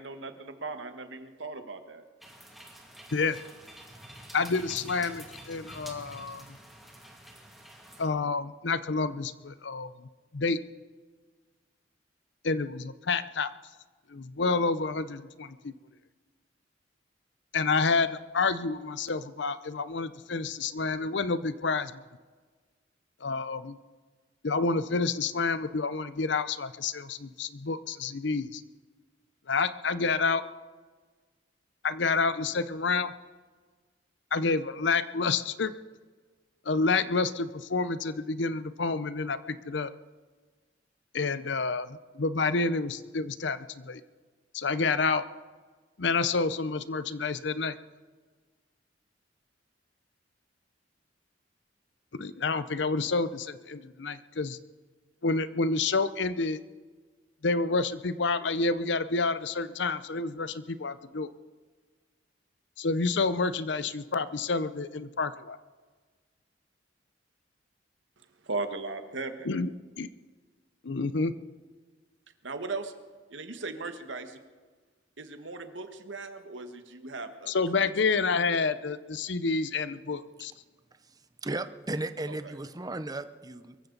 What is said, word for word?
I know nothing about it. I never even thought about that. Yeah. I did a slam in, in uh, um, not Columbus, but um, Dayton. And it was a packed house. It was well over one hundred twenty people there. And I had to argue with myself about if I wanted to finish the slam. It wasn't no big prize money. Um, do I want to finish the slam, or do I want to get out so I can sell some some books and C Ds? Now, I, I got out. I got out in the second round. I gave a lackluster, a lackluster performance at the beginning of the poem, and then I picked it up. And uh, but by then it was it was kind of too late. So I got out. Man, I sold so much merchandise that night. I don't think I would have sold this at the end of the night, because when it, when the show ended, they were rushing people out like, yeah, we got to be out at a certain time. So they was rushing people out the door. So if you sold merchandise, you was probably selling it in the parking lot. Parking lot pimping. Mm-hmm. Now, what else? You know, you say merchandise. Is it more than books you have, or is it you have? So back then, I had the, the C Ds and the books. Yep, and and if you were smart enough, you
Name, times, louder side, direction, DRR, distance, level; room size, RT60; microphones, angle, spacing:
voice 1, 0.0-2.0 68.4-69.5 72.4-72.9 73.3-74.4 75.2-77.5 82.3-82.5, right 3 dB, 80° right, 8 dB, 1.5 m, -37 dB
sound 1, 2.2-8.1, right 1 dB, ahead, 2.3 m, -48 dB
voice 2, 4.3-6.4 8.0-9.9 10.3-10.6 12.4-13.5 14.1-15.7 17.5-18.1 18.3-22.0 23.2-23.8 24.4-28.6 29.5-30.4 31.8-33.1 34.3-35.7 36.7-39.9 41.1-44.0 44.5-45.2 46.0-47.8 52.1-54.6 55.2-56.6 57.4-61.3 62.8-65.6 69.5-69.7 70.0-70.1 70.8-71.3 77.5-80.5, left 4 dB, 65° left, 14 dB, 0.7 m, -29 dB
voice 3, 81.4-83.9, right 2 dB, 20° right, 11 dB, 0.7 m, -35 dB
23.0 x 15.0 x 4.0 m, 1.4 s
head